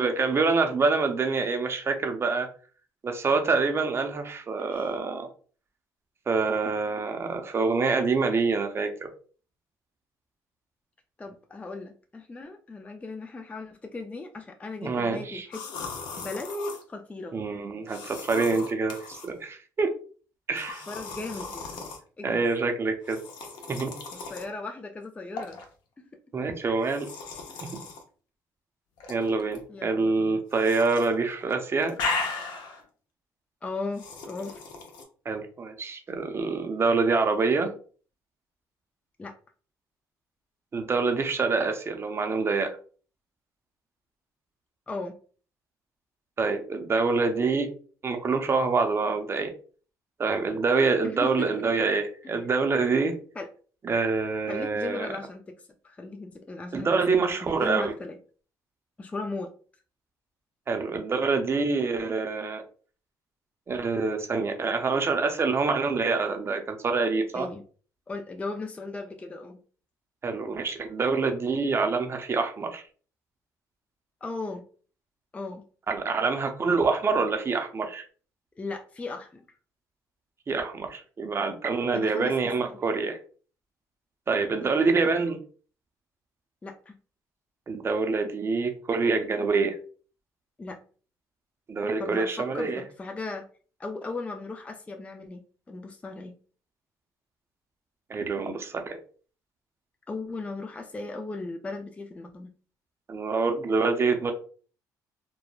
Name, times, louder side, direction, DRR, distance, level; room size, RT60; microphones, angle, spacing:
voice 1, 0.0-2.5 3.0-5.3 6.3-9.1 14.8-15.5 17.3-19.9 20.5-20.8 22.2-23.2 23.7-24.0 26.3-27.1 29.1-32.0 35.3-37.7 40.7-42.8 46.4-47.7 48.0-49.5 50.2-53.1 53.8-55.1 56.7-57.9 60.7-62.6 63.7-67.5 70.2-72.8 75.9-78.0 80.5-83.2 84.3-85.4 87.7-89.8 91.7-92.8 98.1-99.0 103.1-104.3, right 4 dB, 35° right, 6 dB, 0.5 m, -26 dB
voice 2, 4.6-4.9 11.2-15.6 16.2-16.6 16.9-17.4 20.9-21.9 22.2-22.4 24.1-25.6 27.5-27.6 29.7-30.4 33.6-34.6 39.2-39.3 44.9-45.1 51.0-51.6 52.2-52.4 53.4-53.5 54.5-57.3 57.6-58.2 59.0-59.5 67.3-67.6 68.1-69.6 74.2-74.6 75.3-75.6 78.6-79.4 81.9-82.8 84.6-85.2 86.6-86.9 90.6-90.8 92.0-93.4 93.8-96.3 100.1-102.5, left 3 dB, 15° left, 4 dB, 0.3 m, -37 dB
sound 1, 15.5-16.8 17.9-19.3 20.6-22.0 23.0-24.5 25.4-25.6 26.8-28.0 29.0-29.6 30.5-31.1 31.4-32.8 33.9-35.0, left 3 dB, 80° left, 0.6 m, -36 dB
3.0 x 2.1 x 2.3 m, 0.41 s
cardioid pair, 85°, 8 cm